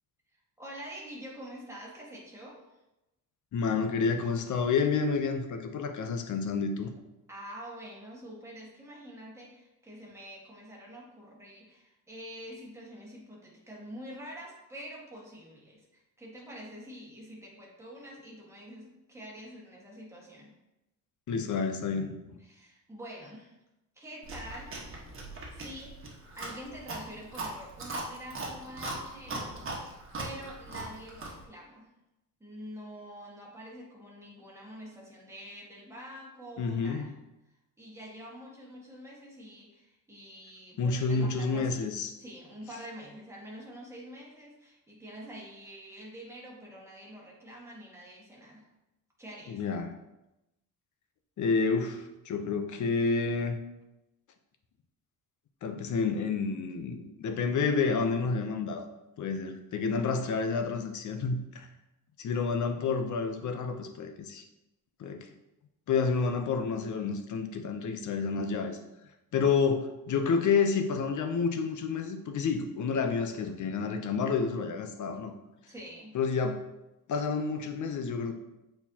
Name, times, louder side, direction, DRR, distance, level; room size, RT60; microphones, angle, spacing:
voice 1, 0.6-2.6 7.3-20.5 22.4-23.5 23.9-24.8 25.5-25.9 26.4-29.5 30.2-31.9 32.4-37.1 37.8-41.9 42.2-48.7 49.2-49.6 75.7-76.1, equal, 10° right, -4 dB, 1.6 m, -46 dB
voice 2, 3.5-6.9 21.3-22.4 36.6-37.0 40.8-42.1 49.5-49.9 51.4-53.6 55.6-58.8 59.2-61.7 62.2-64.4 65.0-65.3 65.9-68.8 69.3-75.3 76.1-76.6 77.1-78.3, left 5 dB, 55° left, 6 dB, 0.7 m, -29 dB
Chewing mastication, 24.2-31.4, right 2 dB, 35° right, 1.4 m, -39 dB
7.8 x 4.4 x 2.8 m, 0.94 s
cardioid pair, 135°, 35 cm